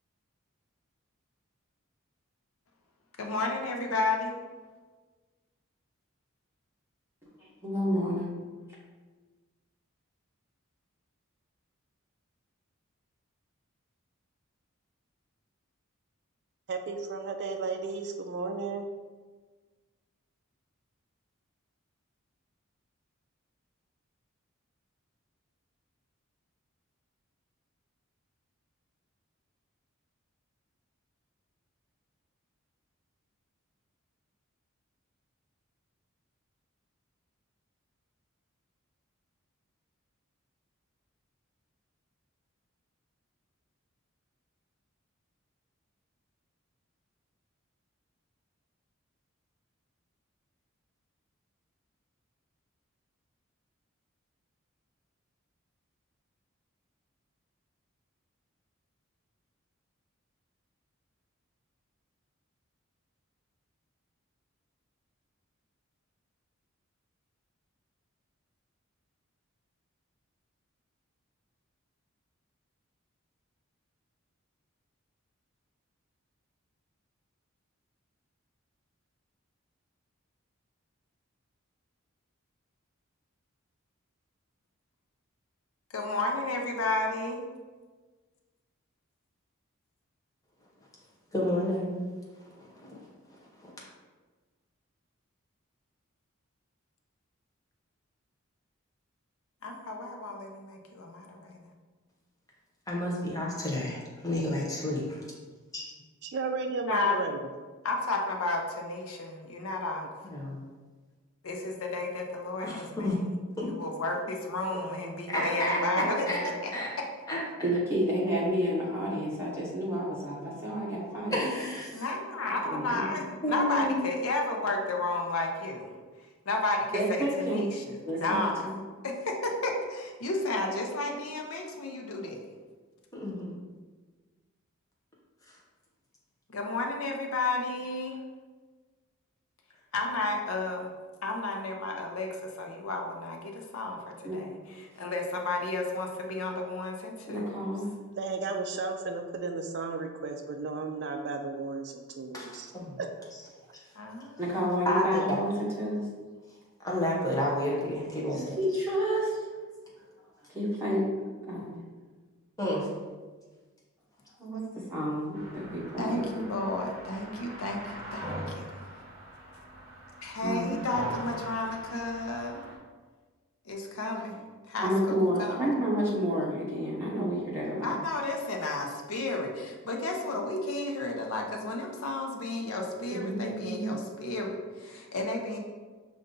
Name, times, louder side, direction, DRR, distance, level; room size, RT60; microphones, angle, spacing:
voice 1, 3.2-4.4 85.9-87.4 99.6-101.6 106.9-107.2 107.8-110.1 111.4-113.2 113.6-116.2 116.6-116.7 121.9-125.9 126.5-128.7 129.0-132.4 136.5-138.2 139.9-140.9 141.2-147.7 154.0-154.4 166.0-168.8 170.2-172.6 173.7-174.4 174.7-175.7 177.8-185.6, left 2 dB, 90° left, 2 dB, 0.7 m, -32 dB
voice 2, 7.6-8.3 117.6-121.4 122.6-123.0 126.9-127.7 128.1-128.7 144.2-144.4 147.3-147.9 154.4-156.0 158.4-159.3 160.5-161.8 164.4-166.2 170.4-170.8 174.8-177.9 183.1-184.0, equal, 10° right, -6 dB, 1.1 m, -30 dB
voice 3, 16.7-18.9 106.2-107.4 114.9-116.4 148.2-152.7 153.0-153.1, right 4 dB, 50° right, 5 dB, 0.3 m, -34 dB
voice 4, 91.3-92.0 92.3-93.7 102.9-105.3 105.7-105.9 110.2-110.6 112.6-113.2 113.6-113.7 115.3-116.4 116.7-116.9 117.3-117.4 121.3-122.0 123.4-124.2 133.1-133.5 135.5-135.6 152.3-153.0 153.7-153.8 154.9-155.4 156.5-158.6 162.6-162.9, left 1 dB, 15° left, -4 dB, 0.9 m, -31 dB
sound 1, 165.3-172.8, equal, 30° right, 1.4 m, -42 dB
5.4 x 2.6 x 3.8 m, 1.4 s
head